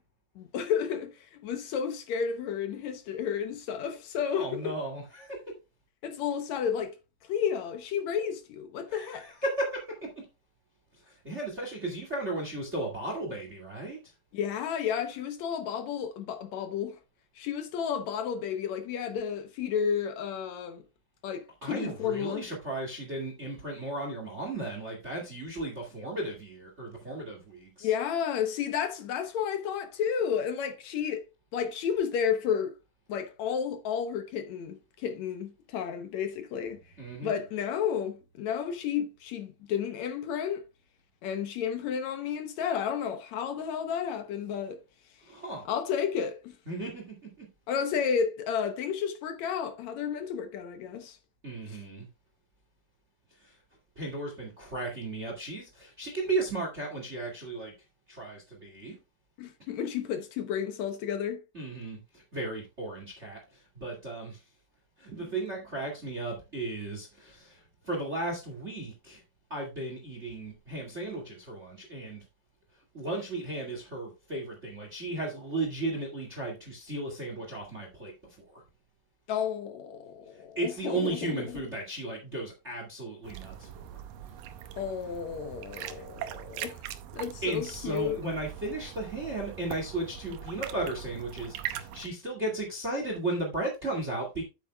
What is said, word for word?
was so scared of her and hissed at her and stuff. So oh no. It's a little sad. Like, Cleo, she raised you. What the heck? Yeah, especially because you found her when she was still a bottle baby, right? Yeah, yeah, she was still a bobble, b- bobble. She was still a bottle baby. Like, we had to feed her, uh, like, I'm really surprised she didn't imprint more on your mom then. Like, that's usually the formative year, or the formative weeks. Yeah, see, that's that's what I thought too. And, like, she, like, she was there for, like, all all her kitten kitten time, basically. Mm-hmm. But no, no, she she didn't imprint, and she imprinted on me instead. I don't know how the hell that happened, but huh. I'll take it. I don't say uh, things just work out how they're meant to work out, I guess. Mm-hmm. Pandora's been cracking me up. She's she can be a smart cat when she actually, like, tries to be. When she puts two brain cells together. Mm-hmm. Very orange cat. But um, the thing that cracks me up is, for the last week, I've been eating ham sandwiches for lunch, and lunch meat ham is her favorite thing. Like, she has legitimately tried to steal a sandwich off my plate before. Oh. It's the only human food that she, like, goes absolutely nuts. Oh. That's so and so cute. When I finish the ham and I switch to peanut butter sandwiches, she still gets excited when the bread comes out be-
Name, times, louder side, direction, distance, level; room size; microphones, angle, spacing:
voice 1, 0.4-4.7 6.0-7.0 7.2-9.3 14.3-17.0 17.4-20.8 21.2-22.5 27.8-31.3 31.5-32.8 33.1-36.8 37.2-40.6 41.2-44.8 45.7-46.5 47.7-51.2 51.7-51.8 59.4-61.4 79.3-81.4 84.8-86.8 87.1-88.2, left 7 dB, 70° left, 1.7 m, -32 dB
voice 2, 4.3-5.4 8.9-10.0 11.0-14.0 21.6-27.9 37.0-37.4 45.2-45.7 46.7-47.5 51.4-52.1 53.4-53.6 54.0-57.7 58.1-59.0 61.5-64.4 65.0-69.2 69.5-72.2 72.9-78.6 80.6-84.0 85.9-86.0 87.4-94.4, right 2 dB, 25° right, 1.7 m, -35 dB
sound 1, 83.2-92.1, right 11 dB, 75° right, 2.4 m, -41 dB
9.5 x 8.4 x 2.3 m
omnidirectional pair, 4.2 m